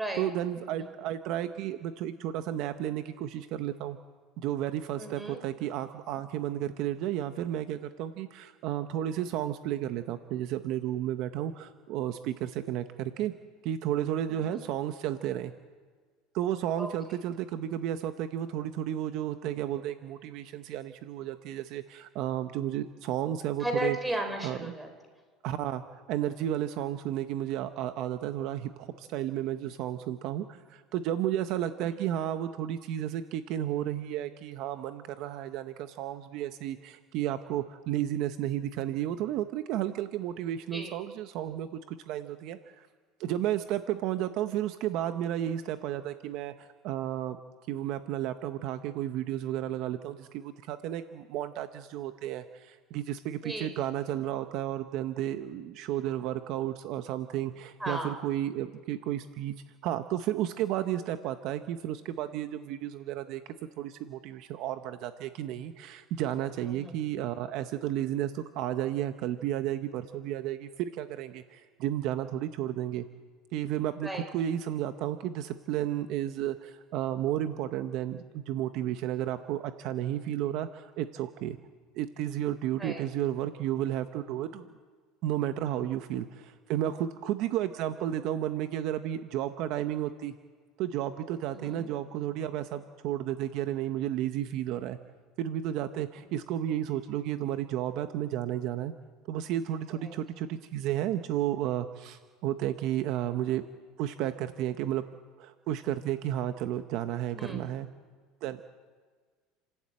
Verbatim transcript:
तो right. Then I I try कि मैं छो एक छोटा-सा नैप लेने की कोशिश कर लेता हूँ। जो वेरी फर्स्ट हुँ, स्टेप हुँ। होता है कि आँख आँखें बंद करके लेट जाओ या फिर मैं क्या करता हूँ कि अ, थोड़े-से सॉन्ग्स प्ले कर लेता हूँ अपने जैसे अपने रूम में बैठा हूँ और स्पीकर से कनेक्ट करके कि थोड़े-थोड़े जो है सॉन्ग्स चलते रहें। तो वो सॉन्ग ओके। चलते-चलते कभी-कभी ऐसा होता है कि वो थोड़ी-थोड़ी वो जो होता है क्या बोलते हैं एक मोटिवेशन सी आनी शुरू हो जाती है जैसे अ, जो मुझे सॉन्ग्स हैं वो थोड़े एनर्जी आना अ शुरू हो जाती है। हाँ, एनर्जी वाले सॉन्ग सुनने की मुझे आ आ आदत है, थोड़ा हिप हॉप स्टाइल में मैं जो सॉन्ग सुनता हूँ। तो जब मुझे ऐसा लगता है कि हाँ, वो थोड़ी चीज़ ऐसे किक इन हो रही है कि हाँ, मन कर रहा है जाने का, सॉन्ग्स भी ऐसे ही कि आपको लेज़ीनेस नहीं दिखानी चाहिए। वो थोड़े होते हैं ना कि हल्के-हल्के मोटिवेशनल जी। सॉन्ग्स, जो सॉन्ग में कुछ-कुछ लाइन्स होती हैं। जब मैं इस स्टेप पे पहुँच जाता हूँ, फिर उसके बाद मेरा यही स्टेप आ जाता है कि मैं अ, कि वो मैं अपना लैपटॉप उठा के कोई वीडियोज़ वगैरह लगा लेता हूँ, जिसकी वो दिखाते हैं ना एक मोन्टाजेस जो होते हैं, कि जिसपे कि जी। पीछे गाना चल रहा होता है और then they show their workouts और समथिंग या फिर हाँ। कोई अ, कि कोई स्पीच। हाँ, तो फिर उसके बाद ये स्टेप आता है कि फिर उसके बाद ये जो वीडियोज़ वगैरह देख के फिर थोड़ी-सी मोटिवेशन और बढ़ जाती है कि नहीं, जाना हुँ, चाहिए हुँ। कि अ, ऐसे तो लेज़ीनेस तो आज आई है, कल भी आ जाएगी, परसों भी आ जाएगी, फिर क्या करेंगे? जिम जाना थोड़ी छोड़ देंगे। कि फिर मैं अपने खुद को राइट। यही समझाता हूँ कि discipline is a, more important then जो मोटिवेशन। अगर आपको अच्छा नहीं फ़ील हो रहा, it's okay. It is your duty, it is right. Your work, you will have to do it no matter how you feel. फिर मैं खुद खुद ही को एग्ज़ाम्पल देता हूँ मन में कि अगर अभी जॉब का टाइमिंग होती, तो जॉब भी तो जाते ही ना, हुँ। जॉब को थोड़ी आप ऐसा छोड़ देते कि अरे नहीं मुझे लेज़ी फ़ील हो रहा है, फिर भी तो जाते। इसको भी यही सोच लो कि ये तुम्हारी जॉब है, तुम्हें जाना ही जाना है। तो बस ये थोड़ी-थोड़ी, राइट। छोटी-छोटी चीज़ें हैं जो अ, होते हैं कि अ, मुझे पुश बैक करती हैं कि मतलब पुश करती हैं कि हाँ, चलो जाना है, करना हुँ। है। देन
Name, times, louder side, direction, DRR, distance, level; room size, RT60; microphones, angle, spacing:
voice 1, 0.0-4.0 4.4-13.3 13.6-15.5 16.3-24.0 24.4-24.7 25.4-42.9 43.2-47.4 47.7-59.5 59.8-63.4 63.8-73.1 73.5-81.6 81.9-84.7 85.2-90.3 90.8-95.0 95.4-98.9 99.3-103.6 104.0-105.1 105.4-107.9 108.4-108.6, right 11 dB, 55° right, 9 dB, 0.9 m, -32 dB
voice 2, 5.0-5.4 14.3-14.7 16.8-16.9 23.6-24.9 31.8-31.9 40.7-40.9 53.4-53.7 57.8-58.1 66.7-66.9 74.0-74.3 82.8-83.0 91.5-91.9 100.0-100.1 107.3-107.7, right 1 dB, 5° right, 4 dB, 3.7 m, -35 dB
29.5 x 12.0 x 8.7 m, 1.5 s
cardioid pair, 145°, 0 cm